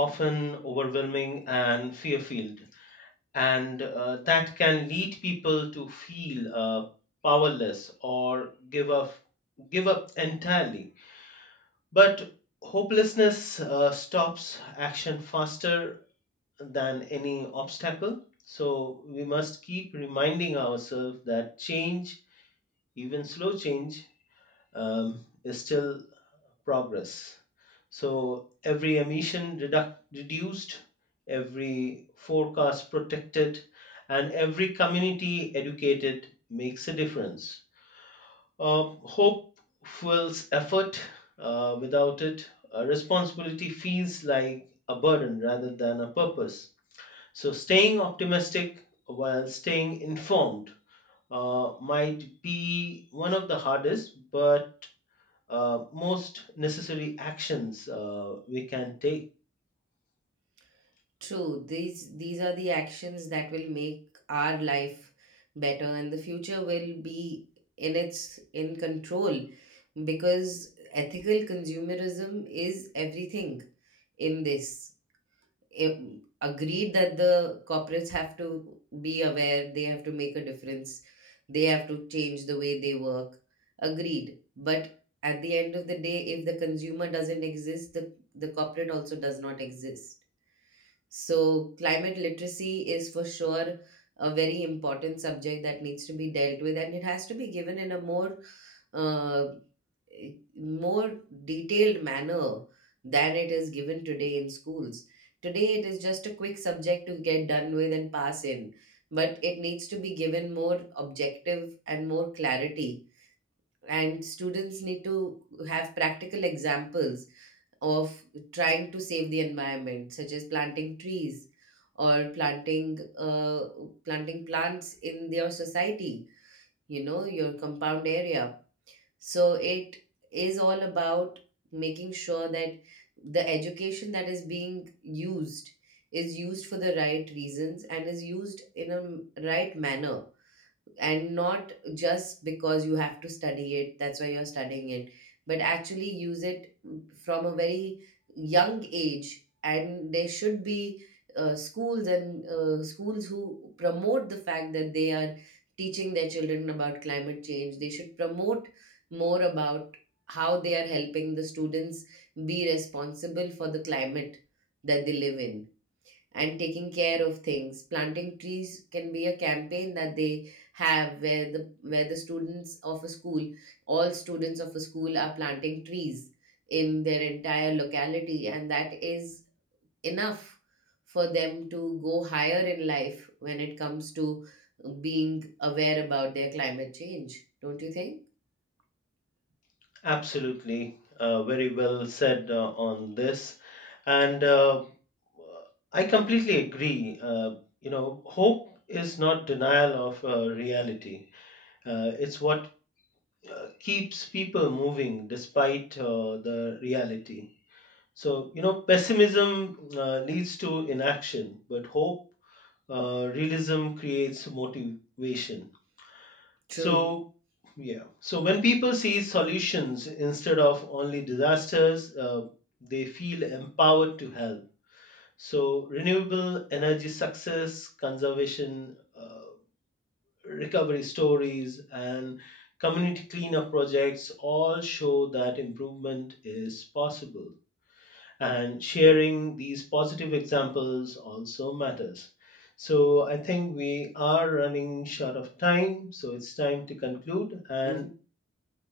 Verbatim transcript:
often overwhelming and fear filled. And uh, that can lead people to feel uh, powerless or give up, give up entirely. But hopelessness uh, stops action faster than any obstacle. So we must keep reminding ourselves that change, even slow change, um, is still progress. So every emission reduc- reduced, every forecast protected, and every community educated makes a difference. Uh, hope fuels effort. Uh, without it, uh, responsibility feels like a burden rather than a purpose. So staying optimistic while staying informed uh, might be one of the hardest but uh, most necessary actions uh, we can take. True. These these are the actions that will make our life better, and the future will be in its in control, because ethical consumerism is everything in this. It, agreed that the corporates have to be aware, they have to make a difference, they have to change the way they work. Agreed. But at the end of the day, if the consumer doesn't exist, the the corporate also does not exist. So, climate literacy is for sure a very important subject that needs to be dealt with, and it has to be given in a more uh, more detailed manner than it is given today in schools. Today, it is just a quick subject to get done with and pass in, but it needs to be given more objective and more clarity. And students need to have practical examples of trying to save the environment, such as planting trees or planting uh, planting plants in their society, you know, your compound area. So it is all about making sure that the education that is being used is used for the right reasons and is used in a m- right manner, and not just because you have to study it, that's why you're studying it, but actually use it from a very young age. And there should be uh, schools and uh, schools who promote the fact that they are teaching their children about climate change. They should promote more about how they are helping the students be responsible for the climate that they live in and taking care of things. Planting trees can be a campaign that they have, where the where the students of a school, all students of a school are planting trees in their entire locality, and that is enough for them to go higher in life when it comes to being aware about their climate change. Don't you think? Absolutely, uh, very well said uh, on this. And uh, I completely agree. Uh, you know, hope is not denial of uh, reality. Uh, it's what uh, keeps people moving despite uh, the reality. So, you know, pessimism uh, leads to inaction, but hope, uh, realism creates motivation. True. So, yeah. So when people see solutions instead of only disasters, uh, they feel empowered to help. So renewable energy success, conservation, uh, recovery stories, and community cleanup projects all show that improvement is possible. And sharing these positive examples also matters. So I think we are running short of time, so it's time to conclude. And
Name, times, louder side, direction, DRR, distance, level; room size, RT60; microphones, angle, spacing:
voice 1, 0.0-3.1 3.3-6.8 7.2-9.2 9.6-11.5 11.9-12.2 12.6-15.9 16.6-18.2 18.5-22.1 23.0-24.0 24.7-25.2 25.4-26.0 26.7-27.3 27.9-29.8 30.1-30.8 31.3-36.2 36.5-37.6 37.9-38.3 38.6-39.3 39.8-44.6 44.9-46.7 47.0-48.6 49.1-50.6 51.3-54.6 55.5-59.2 190.0-190.9 191.2-194.8 195.4-195.6 195.9-197.5 197.8-198.5 198.9-202.6 203.4-207.4 208.2-212.1 212.9-215.6 216.1-216.3 216.7-217.2 217.8-222.4 222.9-224.6 225.1-229.5 230.4-237.5 238.1-242.3 242.8-248.1, left 2 dB, 45° left, 3 dB, 0.5 m, -28 dB
voice 2, 61.2-64.0 64.3-65.0 65.6-67.4 67.8-73.6 74.2-74.7 75.7-76.2 76.4-78.6 78.9-81.0 81.2-83.3 83.8-84.9 85.2-88.1 88.3-90.0 91.1-93.8 94.2-99.6 100.1-102.6 103.0-105.0 105.4-108.7 109.1-113.0 113.8-115.3 115.6-117.5 117.8-118.2 118.5-121.3 122.0-126.2 126.9-128.5 129.2-129.9 130.3-131.3 131.7-135.6 136.1-140.2 141.0-146.6 146.8-147.0 147.3-147.9 148.4-149.4 149.6-150.9 151.3-155.5 155.8-158.7 159.1-159.8 160.3-164.3 164.8-165.6 166.3-176.2 176.7-179.3 180.0-180.5 181.1-184.4 184.8-188.2 216.7-217.0 247.8-248.1, right 2 dB, 85° right, 4 dB, 0.6 m, -30 dB
3.1 x 2.1 x 2.3 m, 0.34 s
head